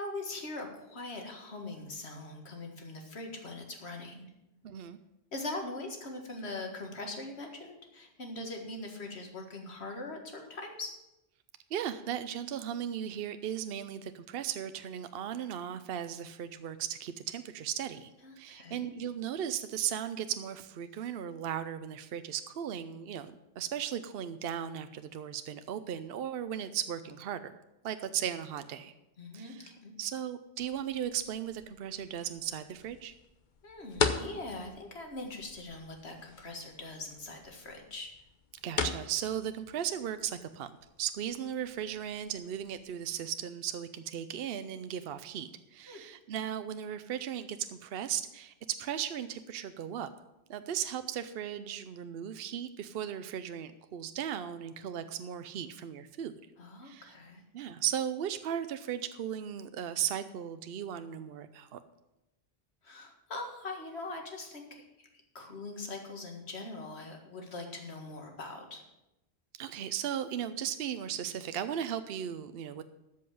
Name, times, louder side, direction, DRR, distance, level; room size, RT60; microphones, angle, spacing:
voice 1, 0.0-4.3 5.3-10.9 18.2-18.9 29.2-29.9 33.6-38.1 45.9-46.0 56.6-57.4 62.8-65.1 65.3-68.8, left 2 dB, 80° left, 3 dB, 2.1 m, -42 dB
voice 2, 4.6-5.0 11.7-18.1 18.4-27.6 27.8-28.9 29.3-29.7 30.0-33.1 38.6-40.7 41.0-50.1 50.5-56.3 56.8-57.1 57.5-61.8 69.6-72.8, right 9 dB, 65° right, 11 dB, 0.8 m, -36 dB
newspapers small hard, 30.6-43.2, left 5 dB, 50° left, 1.0 m, -40 dB
13.0 x 5.4 x 7.8 m, 0.93 s
omnidirectional pair, 1.1 m